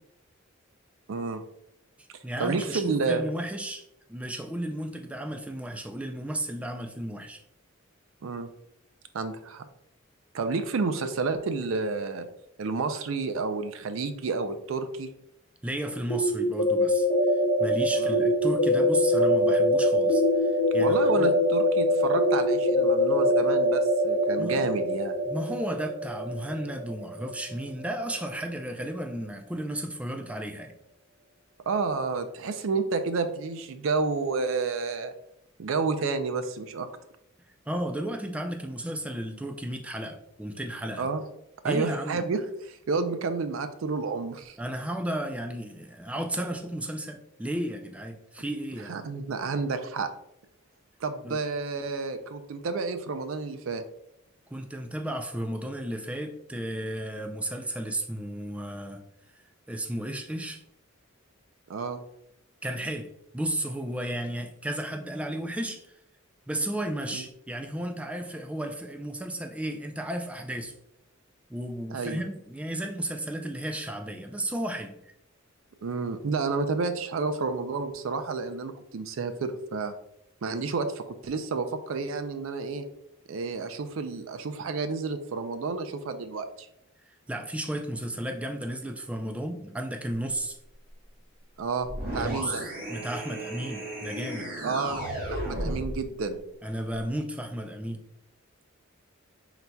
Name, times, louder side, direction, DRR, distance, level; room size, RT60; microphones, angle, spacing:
voice 1, 1.1-1.4 2.4-3.2 8.2-8.5 9.1-9.6 10.3-12.3 12.6-15.1 18.0-18.1 20.8-25.2 31.7-35.1 35.6-36.9 41.0-41.2 41.6-44.6 48.9-50.1 51.0-53.8 61.7-62.0 67.1-67.2 71.9-72.2 75.8-79.9 80.4-82.9 83.3-86.7 91.6-92.6 94.6-96.4, right 4 dB, 70° right, 9 dB, 0.4 m, -30 dB
voice 2, 2.2-7.4 15.6-17.1 17.6-21.3 24.4-24.6 25.3-30.8 37.7-41.1 41.6-42.2 44.6-48.9 51.2-51.4 54.5-59.0 59.7-60.6 62.6-63.1 63.3-65.8 66.5-70.7 71.5-74.9 87.1-90.6 92.2-92.6 92.9-94.5 96.6-98.0, right 1 dB, 5° right, 5 dB, 0.3 m, -33 dB
sound 1, 16.1-27.8, left 1 dB, 60° left, 0.6 m, -24 dB
sound 2, 91.9-96.0, right 1 dB, 45° right, 1.4 m, -34 dB
4.4 x 4.0 x 2.2 m, 0.79 s
head